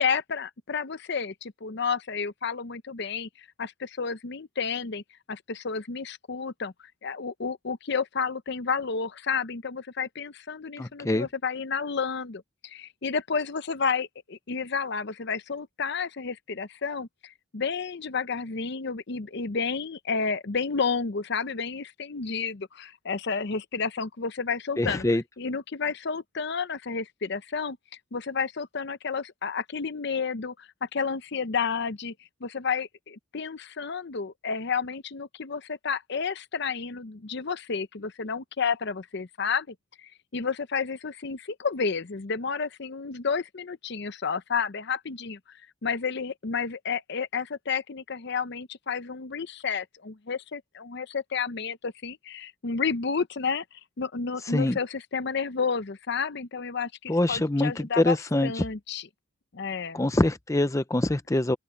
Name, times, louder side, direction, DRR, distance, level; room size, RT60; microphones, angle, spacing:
voice 1, 0.0-5.0 5.3-6.7 7.0-25.0 25.4-27.8 28.1-32.1 32.4-58.2 58.4-59.1 59.5-60.1, left 5 dB, 55° left, 0.7 m, -31 dB
voice 2, 10.8-11.3 24.8-25.2 54.5-54.8 57.1-58.6 59.9-61.6, left 1 dB, 15° left, 0.6 m, -24 dB
open air
head